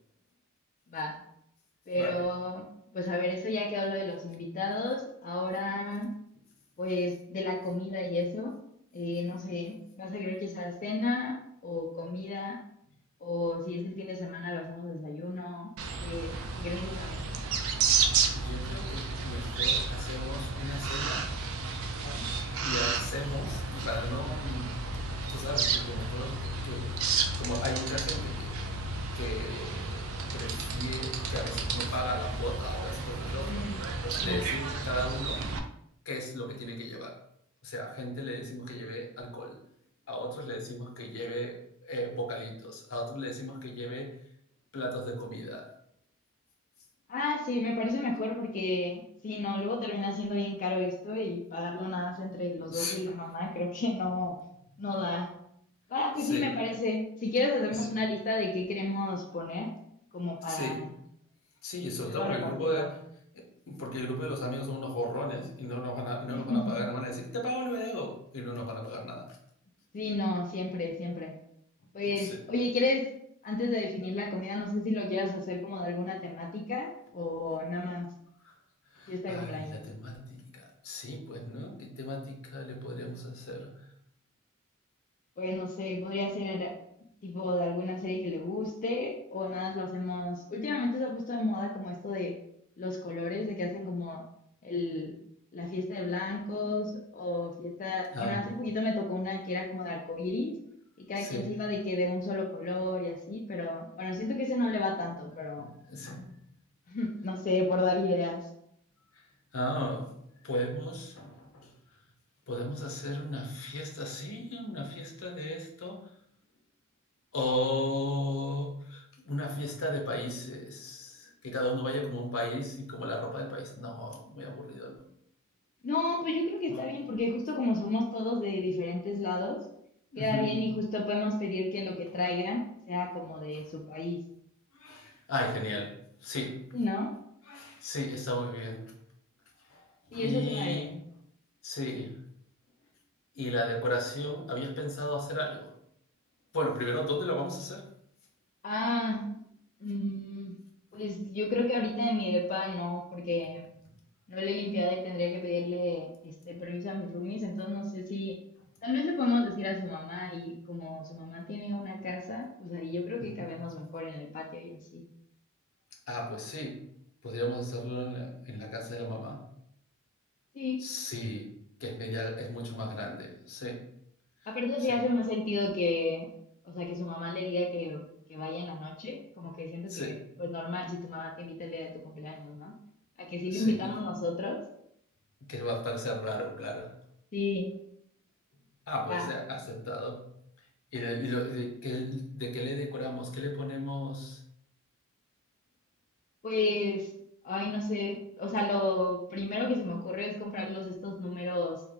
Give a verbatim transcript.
Va. Vale. Pero, pues a ver, eso ya quedó lo de los invitados. Ahora, pues de la comida y eso. Eh, no sé, ¿vas a querer que sea cena o comida? O si es el fin de semana, lo hacemos desayuno. ¿Qué, qué crees que hagamos? Yo creo que mejor hacemos una cena y hacemos, para no, tú sabes que como, que- como hay mucha gente que, que prefiere, que a veces no paga la cuota o esto o lo otro, Ujú. le decimos a cada uno qué es lo que tiene que llevar. O sea, a gente le decimos que lleve alcohol, a otros le decimos que lleve eh, bocaditos, a otros le decimos que lleve platos de comida. Ah, sí, me parece mejor porque si no, luego termina siendo bien caro esto y pagarlo nada más entre los dos y la mamá, creo que no, no da. Ah, pues sí, me Sí, parece. Si quieres, hacemos una sí, lista de qué queremos poner, como para sí, sí, y sobre todo hacerlo por el grupo de, repartidor. porque el grupo de los amigos son unos gorrones y no nos van a, y no nos van a pagar, nos van a decir, te pago luego, y no nos van a pagar nada. Sí, no, siempre, siempre. Pues, Sí. oye, ¿quieres, antes de definir la comida, no sé si lo quieras hacer como de alguna temática o nada más fiesta de Ay, la cumpleaños? temática. Sí, pues, ¿no? ¿Qué temática le podríamos hacer? Pues no sé, podría ser tipo de alguna serie que le guste o nada más lo hacemos. Últimamente se ha puesto de moda como esto de los colores, de que hacen como el, la fiesta de blancos o fiesta. Bueno, Ah, hace poquito me tocó una que era como de arcoíris y cada quien se sí, iba de que de un solo color y así, pero bueno, siento que ese no le va tanto, pero sí. no sé, por dar ideas. Ah, podemos, podemos hacer una fiesta así, una fiesta de esto, o una fiesta de países, que cada uno vaya como un país y como la ropa del país. No, muy aburrido, ¿no? No, pues yo creo que está bien porque justo como somos todos de diferentes lados, queda Ujú. bien y justo podemos pedir que lo que traigan sea como de su país. Ay, genial. Sí, ¿Sí, no? sí, está muy bien. Sí, eso suena Y bien. sí, y la decoración, ¿habías pensado hacer algo? Bueno, primero, ¿dónde lo vamos a hacer? Ah, mm, pues yo creo que ahorita en mi depa no, porque no le he limpiado y tendría que pedirle este permiso a mis roomies, entonces no sé si tal vez le podemos decir a su mamá y como su mamá tiene una casa, pues ahí yo creo que cabemos mejor en el patio y así. Ah, pues sí, podríamos hacerlo en la, en la casa de mamá. Sí. Sí, que es media, es mucho más grande. Sí, Aparte sí sí, hace más sentido que, o sea, que su mamá le diga que, que vaya en la noche, como que siento sí, que, pues normal, si tu mamá te invita el día de tu cumpleaños, ¿no? A que sí lo sí, invitamos nosotros, que va a parecer raro, claro. sí, Ah, pues va. eh, aceptado. ¿Y de, y lo- de qué, de qué le decoramos? ¿Qué le ponemos? Pues, ay, no sé, o sea, lo primero que se me ocurre es comprar los estos números,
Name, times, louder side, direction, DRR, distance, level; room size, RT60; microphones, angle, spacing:
voice 1, 0.9-1.2 1.9-2.7 2.9-6.1 6.8-8.6 8.9-12.6 13.2-15.7 16.0-17.4 22.0-22.3 33.5-33.8 34.2-34.4 47.1-54.4 54.8-55.3 55.9-59.7 60.1-60.9 62.1-62.9 66.3-66.7 69.9-71.4 71.9-73.1 73.4-78.1 79.1-79.8 85.4-86.8 87.2-92.3 92.8-94.2 94.6-95.1 95.5-100.5 101.0-105.7 106.9-108.5 125.8-129.6 130.2-134.2 136.7-137.1 140.1-141.0 148.6-149.3 149.8-150.5 150.9-153.7 154.3-158.4 158.8-165.0 170.6-170.8 174.5-176.3 176.6-178.0 178.3-182.8 183.2-184.6 187.3-187.8 189.1-189.3 196.4-197.1 197.4-201.8, left 2 dB, 40° left, 2 dB, 0.3 m, -32 dB
sound 1, 15.8-35.6, right 4 dB, 85° right, 0.4 m, -32 dB
voice 2, 17.7-21.3 22.6-24.7 25.3-26.9 27.4-28.6 29.1-35.5 36.1-37.2 37.6-39.6 40.1-44.2 44.7-45.7 52.7-53.0 56.2-56.5 57.7-57.9 60.5-60.9 61.6-63.0 63.3-69.4 72.2-72.4 78.4-78.5 78.9-83.9 98.1-98.4 101.2-101.5 105.6-106.4 109.5-111.7 112.5-116.1 117.3-125.0 126.7-126.8 130.1-130.6 133.5-133.7 134.7-136.7 137.5-138.9 139.7-141.0 141.6-142.2 143.3-145.7 146.5-147.9 163.2-163.6 166.1-166.8 167.2-169.5 170.8-173.9 174.9-175.0 179.9-180.2 183.5-183.9 185.5-187.0 188.9-190.3 190.9-194.4, left 1 dB, 80° left, 3 dB, 0.7 m, -35 dB
3.2 x 2.2 x 3.5 m, 0.70 s
head